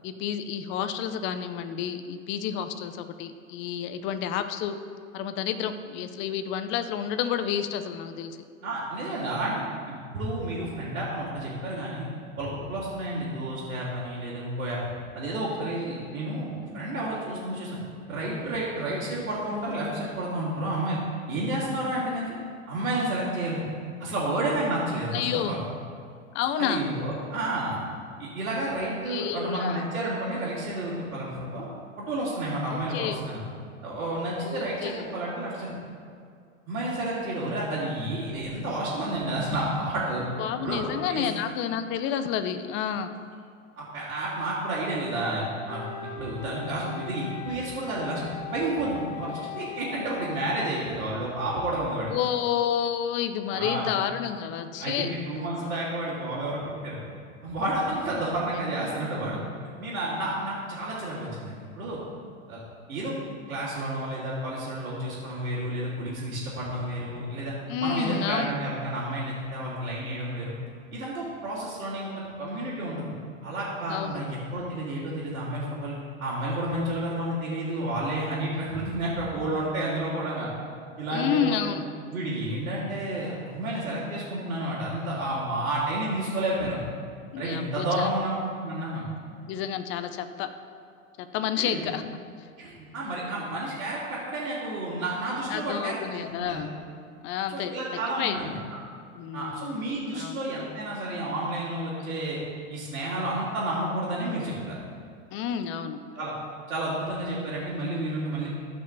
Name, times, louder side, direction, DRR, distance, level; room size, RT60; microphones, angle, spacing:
voice 1, 0.0-4.8 5.1-8.4 25.1-25.5 26.3-26.8 29.1-29.8 32.7-33.2 34.4-35.1 40.4-43.1 52.1-55.1 55.5-55.9 67.7-68.5 73.9-74.3 81.1-81.8 87.3-88.1 89.5-90.5 91.2-92.1 92.4-92.5 95.5-96.7 97.2-97.7 98.2-98.5 99.2-99.8 100.1-100.4 105.3-106.0, left 9 dB, 30° left, 10 dB, 0.5 m, -30 dB
voice 2, 8.6-9.5 9.9-12.1 12.4-14.8 15.1-17.8 18.1-21.0 21.3-22.4 22.7-23.6 24.0-25.6 26.6-27.8 28.2-31.7 32.0-33.4 33.8-35.8 36.7-40.2 40.6-40.8 41.1-41.3 43.8-45.8 46.2-48.3 48.5-52.1 53.5-53.9 54.8-57.0 57.4-59.4 59.8-62.0 62.5-62.6 62.9-63.2 63.5-67.5 67.8-70.5 70.9-73.1 73.4-75.9 76.2-80.5 81.0-81.7 82.1-86.8 87.4-88.3 88.6-89.1 91.6-91.8 92.6-96.0 96.4-96.6 97.5-98.6 99.3-102.4 102.7-104.8 106.1-106.3 106.7-108.5, right 1 dB, 90° right, -9 dB, 2.7 m, -30 dB
Wind instrument woodwind instrument, 45.6-50.9, left 9 dB, 55° left, 0.8 m, -39 dB
14.5 x 5.5 x 3.9 m, 2.2 s
hypercardioid pair, 115°, 41 cm